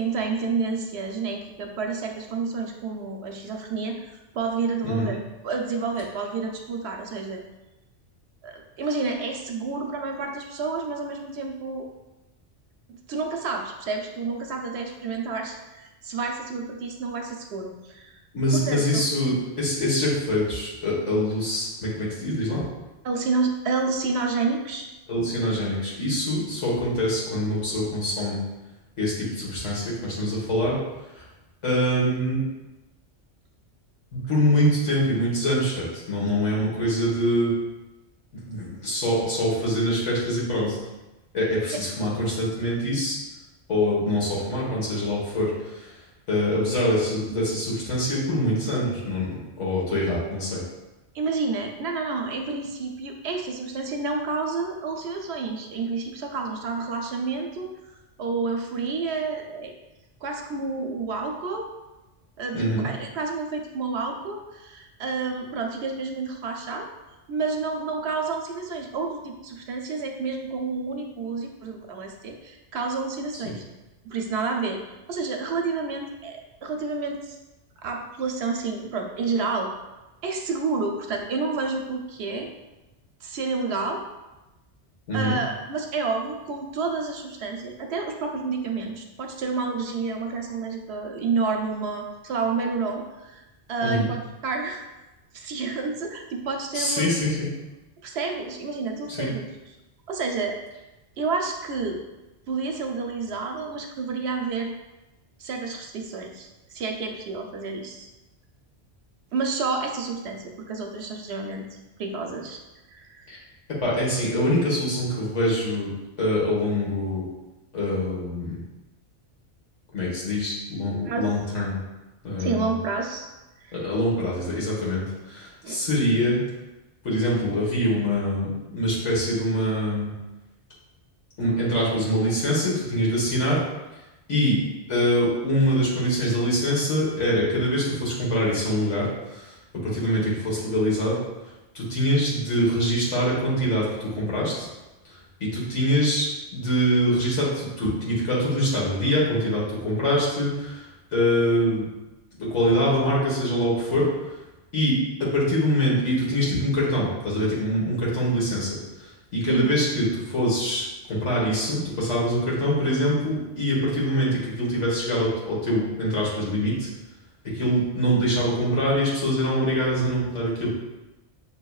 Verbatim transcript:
tem tendência genética para certas condições como a esquizofrenia pode vir a, desenvolver, uhum. a desenvolver, pode vir a desbloquear, ou seja, imagina, é seguro para a maior parte das pessoas, mas ao mesmo tempo tu nunca sabes, percebes? Tu nunca sabes até experimentares se vai ser seguro para ti, se não vai ser seguro. Mas, Portanto, mas isso, esses, esses efeitos aluc... como é que se diz lá? Alucino... alucinogénicos. Alucinogénicos. Isso só acontece quando uma pessoa consome esse tipo de substância que nós estamos a falar um, por muito tempo e muitos anos, certo? Não, não é uma coisa de, de só, só fazer nas festas e pronto. É, é preciso fumar constantemente isso, ou não só fumar, quando seja lá o que for. Uh, abusar dessa, dessa substância por muitos anos, não, ou estou errado, não sei. Imagina, não, não, não, em princípio esta substância não causa alucinações, em princípio só causa um estado de relaxamento ou euforia, quase como o álcool, uh, tipo, uhum. é quase um efeito como o álcool, uh, pronto, ficas mesmo muito relaxado, mas não, não causa alucinações. Outro tipo de substâncias é que mesmo com um único uso, por exemplo, L S D, causa alucinações. Sim. Por isso nada a ver. Ou seja, relativamente, relativamente à população, assim, pronto, em geral, é seguro. Portanto, eu não vejo o porquê de ser ilegal, uhum. uh, mas é óbvio, com todas as substâncias, até os próprios medicamentos, podes ter uma alergia, uma reação alérgica enorme, uma, sei lá, um Benuron, uh, uhum. e pode ficar viciante, e podes ter uma... Sim, sim, sim. Percebes? Imagina, tu percebes. Ou seja, eu acho que podia ser legalizado, mas que deveria haver certas restrições, se é que é possível fazer isso. Mas só esta substância, porque as outras são extremamente perigosas. Epá, é assim, a única solução que eu vejo uh, ao longo... Uh, como é que se diz? Long, long term. Uh, Sim, longo prazo. A, a longo prazo, exatamente. Seria, por exemplo, havia uma, uma espécie de uma... entre aspas, uma licença que tu tinhas de assinar e uh, uma das condições da licença era, cada vez que tu fosses comprar isso a um lugar, a partir do momento em que fosse legalizado, tu tinhas de registar a quantidade que tu compraste e tu tinhas de registar tudo, tinha de ficar tudo registado, o dia, a quantidade que tu compraste, uh, a qualidade, a marca, seja lá o que for, e a partir do momento, e tu tinhas tipo um cartão, estás a ver, tipo um, um cartão de licença, e cada vez que tu fosses comprar isso, tu passavas o cartão, por exemplo, e a partir do momento em que aquilo tivesse chegado ao, ao teu, entre aspas, limite, aquilo não te deixava comprar e as pessoas eram obrigadas a não dar aquilo.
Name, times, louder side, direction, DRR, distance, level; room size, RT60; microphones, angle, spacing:
voice 1, 0.0-7.4 8.4-11.9 12.9-18.2 18.5-19.0 23.0-24.9 51.1-59.7 60.2-61.7 62.4-66.9 67.3-73.6 74.0-74.8 75.1-77.4 77.8-79.7 80.2-82.5 83.2-84.0 85.1-93.4 93.7-94.2 94.4-94.8 95.3-97.2 98.0-99.4 100.1-100.6 101.1-102.0 102.5-104.7 105.4-108.1 109.3-111.7 112.0-112.6 112.9-113.3 121.1-121.2 122.4-123.3 123.6-123.8 125.6-125.8 159.5-159.7, right 4 dB, 70° right, 3 dB, 0.8 m, -29 dB
voice 2, 18.3-22.6 25.1-28.4 29.0-30.8 31.1-31.2 31.6-32.4 34.1-37.6 38.5-40.8 41.3-43.2 43.7-46.0 46.3-49.3 49.6-50.6 62.5-62.9 73.4-73.5 85.1-85.4 93.8-94.1 96.7-97.5 99.1-99.3 113.3-113.4 113.7-115.9 116.2-117.3 117.7-118.6 119.9-121.8 122.2-122.7 123.7-126.4 127.0-130.1 131.4-133.6 134.3-134.6 134.9-139.5 139.8-141.2 141.7-144.7 145.1-151.9 152.4-154.1 154.7-166.9 167.4-170.7, equal, 85° left, -6 dB, 1.7 m, -24 dB
6.3 x 2.8 x 2.3 m, 1.0 s
omnidirectional pair, 1.2 m